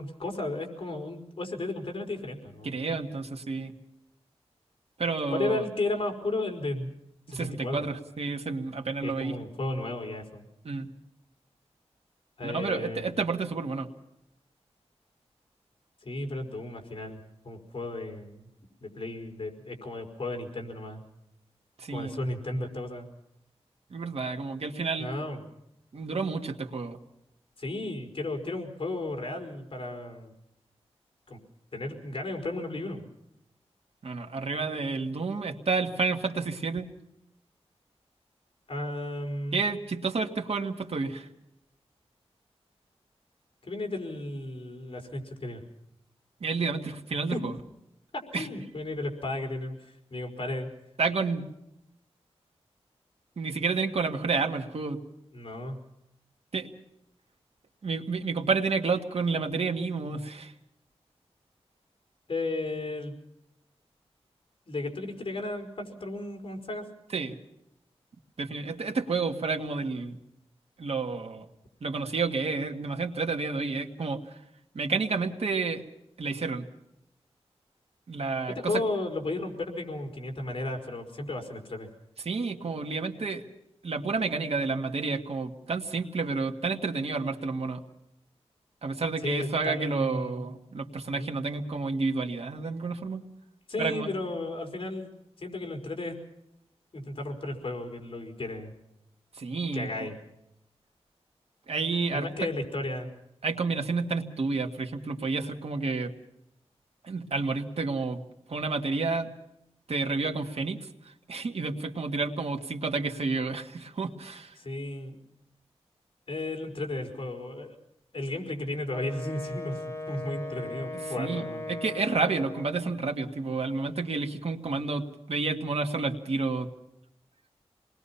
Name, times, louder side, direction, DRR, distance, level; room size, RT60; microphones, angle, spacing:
voice 1, 0.0-3.0 5.3-6.9 7.3-7.9 9.0-10.5 12.4-13.1 16.0-18.5 18.8-21.0 21.9-23.1 25.0-25.4 27.6-30.3 31.3-31.4 31.7-33.1 38.7-39.6 43.6-45.6 47.3-47.4 48.1-50.7 55.3-55.8 62.3-63.1 64.7-66.8 78.5-81.9 89.2-90.5 91.1-91.3 93.7-95.1 95.4-96.1 96.9-98.7 99.7-100.2 102.1-103.1 114.6-115.2 116.3-117.8 118.1-121.6, left 2 dB, 55° left, 2 dB, 4.8 m, -34 dB
voice 2, 2.6-3.7 5.0-5.6 7.3-9.4 10.6-10.9 12.4-13.9 21.8-22.2 23.9-25.1 25.9-27.0 34.0-36.9 39.5-41.3 46.4-47.5 48.3-48.5 51.0-51.5 53.4-55.0 56.5-56.7 57.8-60.5 67.1-67.3 68.4-70.2 70.8-71.5 71.8-74.2 74.7-75.8 76.2-76.7 78.1-78.8 82.2-83.4 83.8-87.8 88.8-93.3 93.8-94.1 99.4-100.1 101.7-102.3 103.4-106.1 107.0-108.2 108.5-109.3 109.9-110.8 111.3-114.6 121.2-126.7, right 4 dB, 65° right, 3 dB, 1.9 m, -30 dB
Wind instrument woodwind instrument, 118.9-122.9, left 2 dB, 20° left, 3.0 m, -38 dB
27.5 x 20.5 x 5.7 m, 0.83 s
wide cardioid pair, 115°, 11 cm